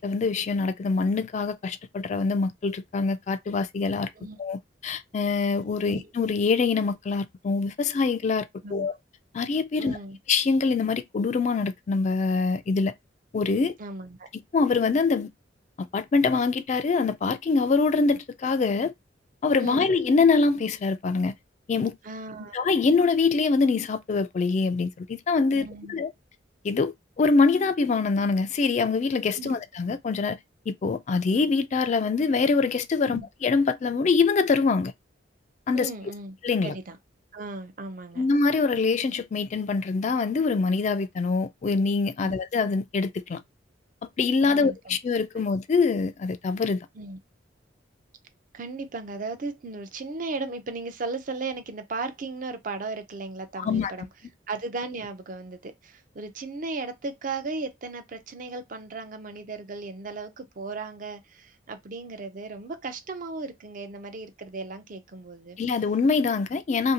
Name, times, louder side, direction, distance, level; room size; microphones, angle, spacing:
voice 1, 0.0-4.1 4.4-8.9 9.3-10.0 10.3-12.9 13.3-13.8 14.5-15.3 15.8-18.9 19.4-21.3 21.7-22.0 22.5-26.1 26.6-30.4 30.7-34.9 35.7-35.9 36.4-36.7 38.2-43.4 44.2-46.9 53.6-53.9 65.6-66.9, left 4 dB, 40° left, 0.3 m, -24 dB
voice 2, 8.6-9.0 9.8-10.2 13.8-14.3 19.6-19.9 22.0-22.6 25.5-26.0 29.3-29.6 33.1-33.3 35.7-36.4 36.6-37.0 37.3-38.2 42.2-42.4 44.5-45.0 46.9-47.2 48.5-54.1 54.5-65.6, right 3 dB, 45° right, 0.5 m, -36 dB
2.8 x 2.6 x 2.7 m
head